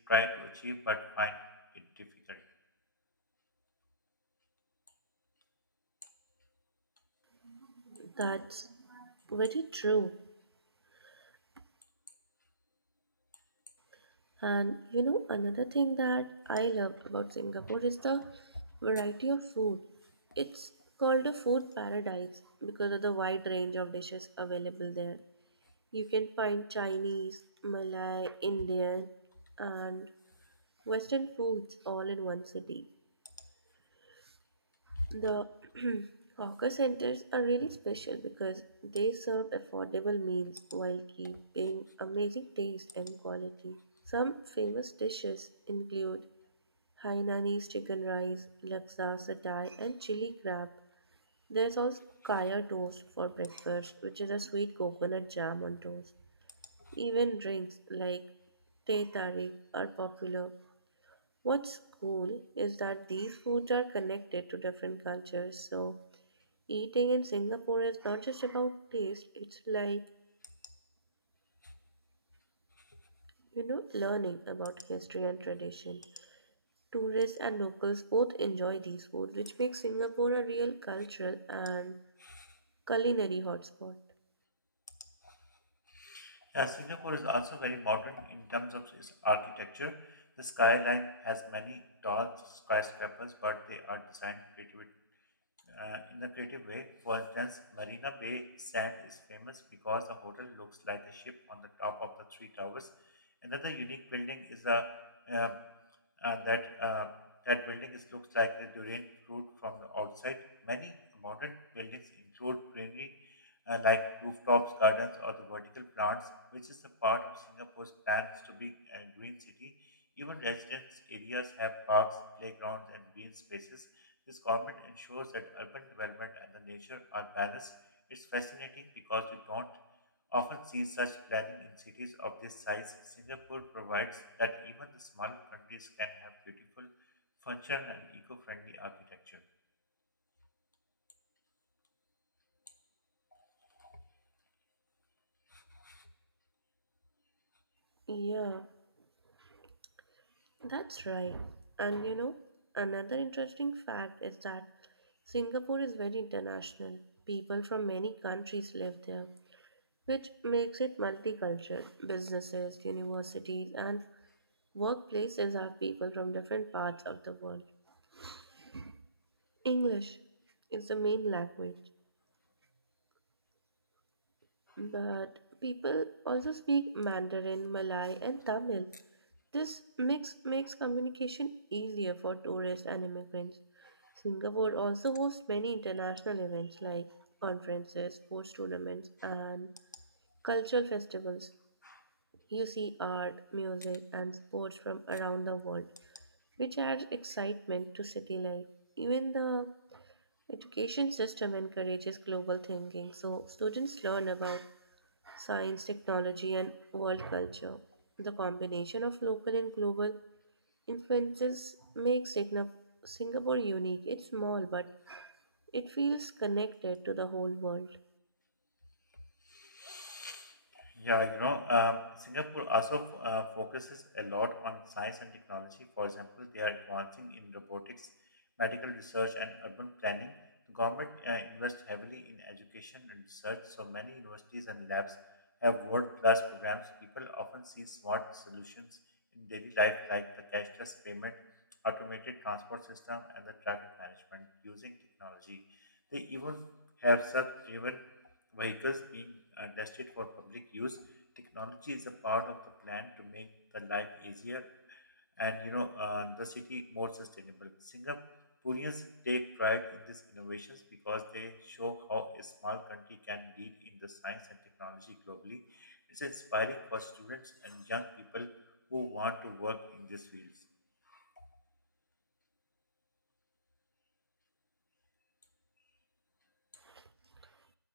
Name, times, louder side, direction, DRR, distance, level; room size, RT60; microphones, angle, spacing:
voice 1, 0.1-1.4 1.7-2.4 35.0-35.1 82.2-82.5 85.9-90.0 90.4-94.9 95.7-102.9 103.4-104.9 105.3-105.6 106.2-107.1 107.5-110.4 110.6-112.0 112.4-113.1 113.7-119.3 119.6-119.7 120.2-123.8 124.3-127.7 128.1-129.7 130.3-132.9 133.3-136.9 137.5-138.9 145.9-146.0 191.8-192.0 219.5-228.1 228.6-230.3 230.7-235.1 235.6-238.9 239.4-240.3 240.5-241.4 241.8-244.9 245.2-245.6 246.1-246.6 247.0-248.0 248.5-251.0 251.5-252.6 252.8-255.0 255.4-258.2 258.6-264.4 264.8-268.5 268.9-270.5, left 2 dB, 50° left, 9 dB, 0.5 m, -36 dB
voice 2, 7.8-10.2 11.0-11.2 14.4-18.5 18.8-19.8 20.4-20.7 21.0-25.2 25.9-29.1 29.6-30.1 30.9-32.9 35.1-35.5 35.7-36.1 36.4-43.8 44.1-46.2 47.0-50.7 51.5-56.1 56.9-58.3 58.9-60.6 61.4-66.0 66.7-70.1 73.5-76.3 76.9-82.0 82.9-84.0 148.1-148.7 150.6-152.4 152.7-154.7 155.3-159.4 160.1-164.1 164.7-167.6 168.1-169.0 169.6-170.2 170.7-171.8 174.8-175.3 175.6-179.0 179.5-183.9 184.2-187.1 187.4-189.7 190.4-191.5 192.5-195.9 196.6-200.1 200.5-204.7 205.3-207.8 208.2-210.2 210.9-212.7 213.0-215.3 215.7-218.0 276.9-277.0, right 3 dB, 80° right, 15 dB, 0.4 m, -34 dB
9.1 x 4.2 x 6.8 m, 1.0 s
figure-of-eight pair, 170°, 13 cm